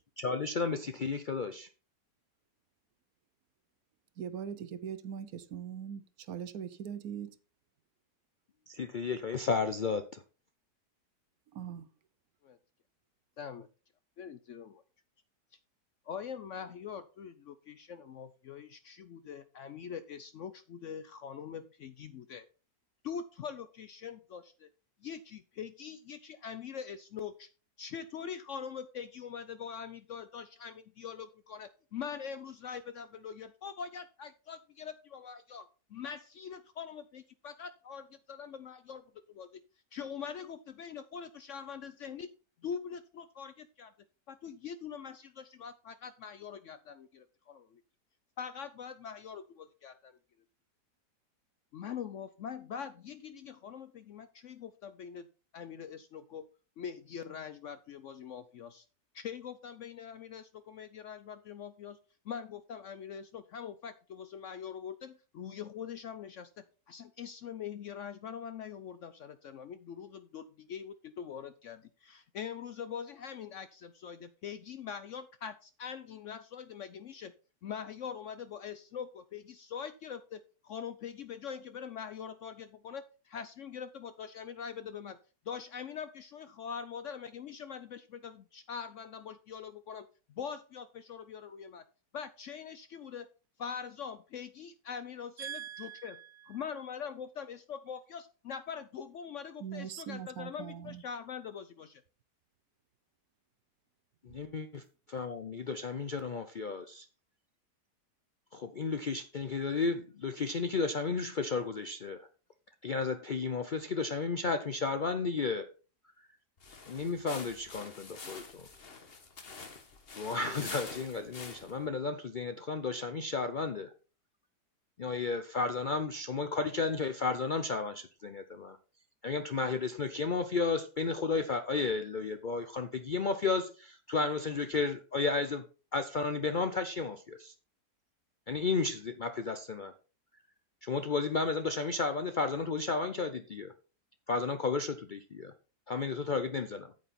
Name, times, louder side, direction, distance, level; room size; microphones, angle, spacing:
voice 1, 0.0-1.7 8.7-10.2 104.2-107.1 108.5-112.3 112.8-115.7 116.9-118.7 120.2-123.9 125.0-128.8 129.2-135.6 135.9-137.5 138.5-139.9 140.8-143.7 144.3-145.5 145.9-146.9, left 4 dB, 90° left, 0.4 m, -33 dB
voice 2, 4.2-7.4 11.5-11.9 95.4-96.6 99.6-101.0, right 8 dB, 65° right, 1.1 m, -41 dB
voice 3, 13.4-13.7 14.2-14.8 16.0-22.5 23.0-24.7 25.0-27.5 27.8-39.0 39.3-39.6 39.9-42.3 42.6-43.9 44.3-47.8 48.4-50.1 51.7-55.3 55.5-56.5 56.8-58.9 59.1-62.0 62.2-77.3 77.6-85.2 85.5-91.8 92.1-93.3 93.6-96.2 96.5-102.0, left 7 dB, 65° left, 0.7 m, -43 dB
sound 1, 116.6-121.9, left 4 dB, 40° left, 1.3 m, -46 dB
9.0 x 7.9 x 4.2 m
omnidirectional pair, 1.8 m